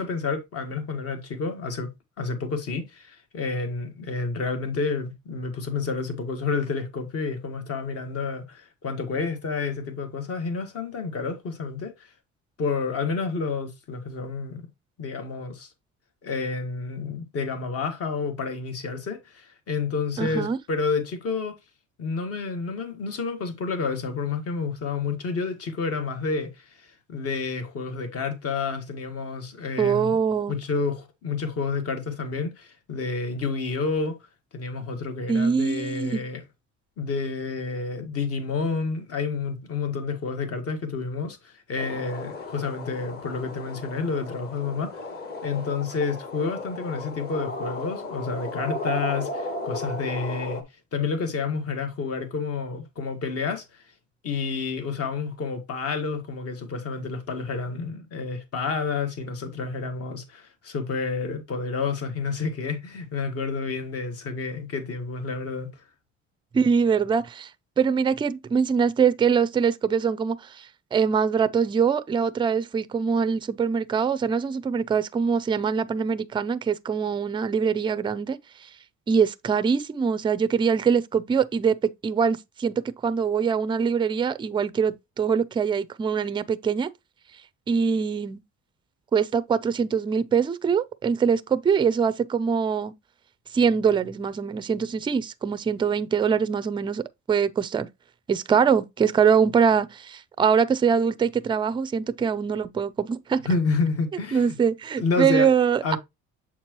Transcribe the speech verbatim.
a pensar, al menos cuando era chico, hace, hace poco sí, en, en realmente me puse a pensar hace poco sobre el telescopio y es como estaba mirando cuánto cuesta, ese tipo de cosas, y no están tan caros justamente, por al menos los, los que son, digamos, en- de gama baja o para iniciarse. Entonces, Ajá. pero de chico no me, no me, no se me pasó por la cabeza, por más que me gustaba mucho, yo de chico era más de de juegos de cartas, teníamos eh, Oh, muchos muchos juegos de cartas también, de Yu-Gi-Oh! Teníamos otro que era sí. de, de Digimon, hay un, un montón de juegos de cartas que tuvimos, eh, justamente por lo que te mencioné, lo del trabajo de mamá. Entonces jugué bastante con ese tipo de juegos, o sea, de cartas, cosas de... También lo que hacíamos era jugar como, como peleas y usábamos como palos, como que supuestamente los palos eran eh, espadas y nosotros éramos súper poderosos y no sé qué. Me acuerdo bien de eso, qué, qué tiempos, la verdad. Sí, ¿verdad? Pero mira que t- mencionaste es que los telescopios son como eh, más baratos. Yo la otra vez fui como al supermercado, o sea, no es un supermercado, es como se llama la Panamericana, que es como una librería grande y es carísimo. O sea, yo quería el telescopio y de pe- igual siento que cuando voy a una librería, igual quiero todo lo que hay ahí como una niña pequeña y cuesta cuatrocientos mil pesos, creo, el telescopio, y eso hace como cien dólares más o menos. Ciento, sí, sí, es como ciento veinte dólares más o menos puede costar. Es caro, que es caro aún para, ahora que soy adulta y que trabajo, siento que aún no lo puedo comprar. No sé, No sé, pero a-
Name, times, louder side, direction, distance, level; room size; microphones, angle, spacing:
voice 1, 0.0-1.9 2.2-12.1 12.6-14.7 15.0-15.7 16.2-21.5 22.0-30.2 30.5-34.2 34.5-36.4 37.0-45.0 45.4-50.6 50.9-53.8 54.2-65.7 103.4-104.6 105.0-105.5 105.8-106.0, left 4 dB, 55° left, 1.6 m, -29 dB
voice 2, 20.2-20.6 29.8-30.6 35.3-36.2 66.5-67.5 67.8-78.4 79.1-86.9 87.7-88.4 89.1-92.9 93.5-97.9 98.3-103.5 104.3-106.0, right 6 dB, 15° right, 0.3 m, -23 dB
sound 1, 41.8-50.6, left 1 dB, 35° left, 1.4 m, -35 dB
7.3 x 4.4 x 3.0 m
cardioid pair, 145°, 29 cm